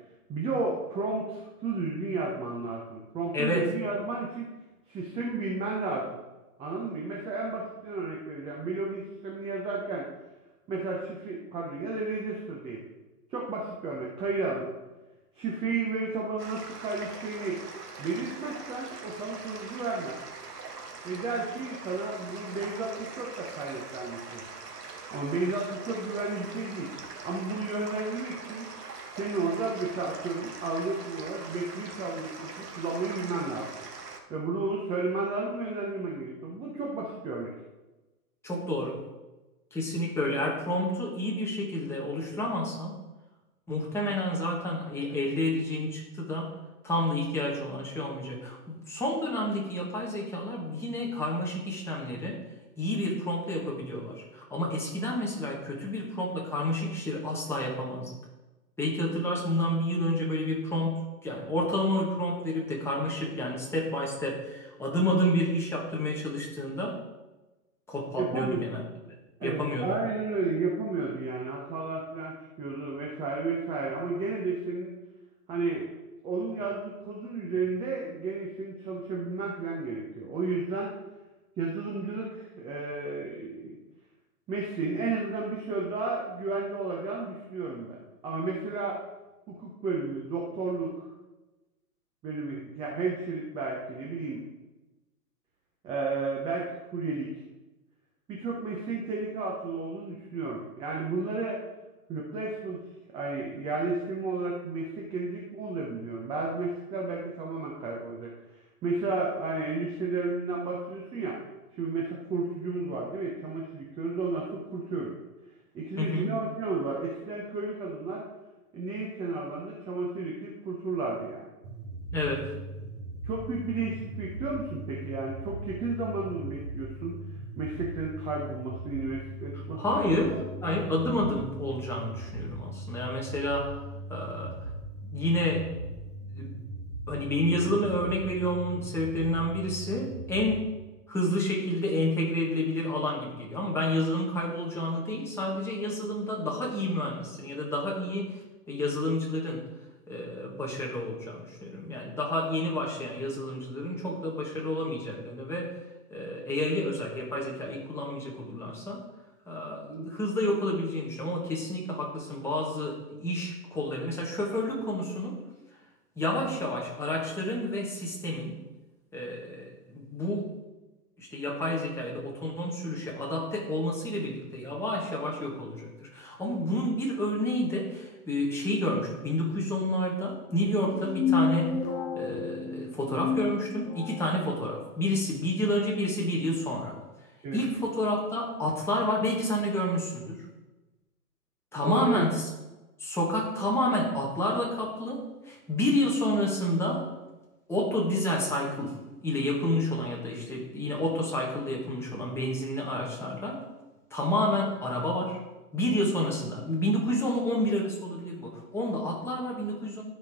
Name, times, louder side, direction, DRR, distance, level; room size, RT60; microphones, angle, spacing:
voice 1, 0.3-4.5 4.9-6.1 6.6-10.1 10.7-12.8 13.3-14.7 15.3-17.6 18.0-20.2 21.0-24.5 25.1-26.9 27.2-28.7 29.2-33.7 34.3-37.5 68.2-68.6 69.4-74.9 75.5-75.9 76.2-80.9 81.6-83.8 84.5-88.0 88.2-89.0 89.5-91.1 92.2-94.5 95.8-97.4 98.3-101.6 102.1-102.8 103.1-108.3 108.8-111.4 111.8-115.1 115.7-118.2 118.7-121.4 123.2-127.1 127.6-130.1 159.9-160.1 187.4-187.6 191.8-192.2, right 3 dB, 10° right, -2 dB, 0.7 m, -32 dB
voice 2, 3.3-3.7 38.4-39.0 39.7-43.0 43.7-46.5 46.8-52.4 52.8-58.2 58.8-67.0 67.9-68.8 69.4-69.9 116.0-116.4 122.1-122.5 129.8-133.8 134.1-134.6 135.1-135.7 136.3-136.6 137.1-140.8 141.1-148.4 148.7-149.7 150.1-155.8 156.1-159.0 159.5-165.4 166.2-168.6 169.1-170.5 171.2-181.8 182.1-187.0 187.5-190.5 191.7-192.5 193.0-197.1 197.7-203.7 204.1-205.4 205.7-210.0, left 1 dB, 5° left, -3 dB, 1.4 m, -30 dB
sound 1, 16.4-34.2, right 4 dB, 90° right, 1.6 m, -43 dB
sound 2, 121.6-140.7, right 1 dB, 35° right, 1.4 m, -39 dB
sound 3, 180.9-184.3, left 5 dB, 20° left, 1.0 m, -30 dB
13.0 x 5.3 x 3.6 m, 1.1 s
hypercardioid pair, 140°, 46 cm